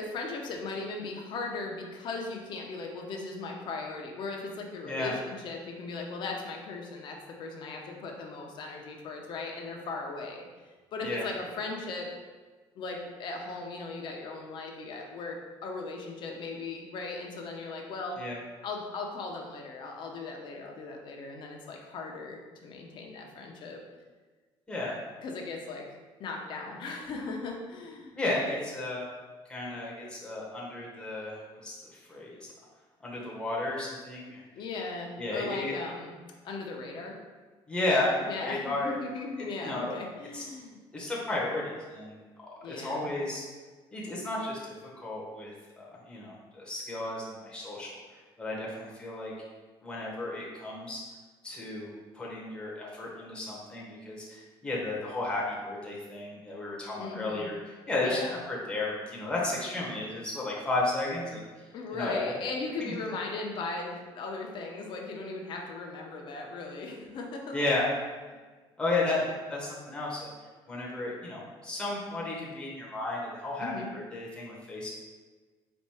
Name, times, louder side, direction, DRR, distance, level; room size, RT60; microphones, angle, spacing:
voice 1, 0.0-10.4 10.9-12.1 12.8-18.2 18.6-23.8 25.2-28.2 34.6-36.1 36.4-37.2 38.3-40.8 42.6-43.1 57.0-57.5 58.0-58.3 61.7-67.7 68.3-68.4 69.1-69.3 73.6-73.9, left 3 dB, 50° left, 1 dB, 0.7 m, -38 dB
voice 2, 28.2-29.1 29.5-31.3 31.6-31.8 32.1-32.4 33.0-34.4 35.2-35.7 37.7-39.0 39.6-39.9 40.3-40.4 40.9-42.2 42.6-43.4 43.9-44.7 45.0-48.0 48.4-49.3 49.8-51.0 51.4-57.6 57.9-61.4 61.9-62.3 62.8-62.9 67.5-67.9 68.8-70.3 70.7-74.9, left 2 dB, 10° left, -5 dB, 0.9 m, -33 dB
4.3 x 2.6 x 4.7 m, 1.4 s
cardioid pair, 150°, 10 cm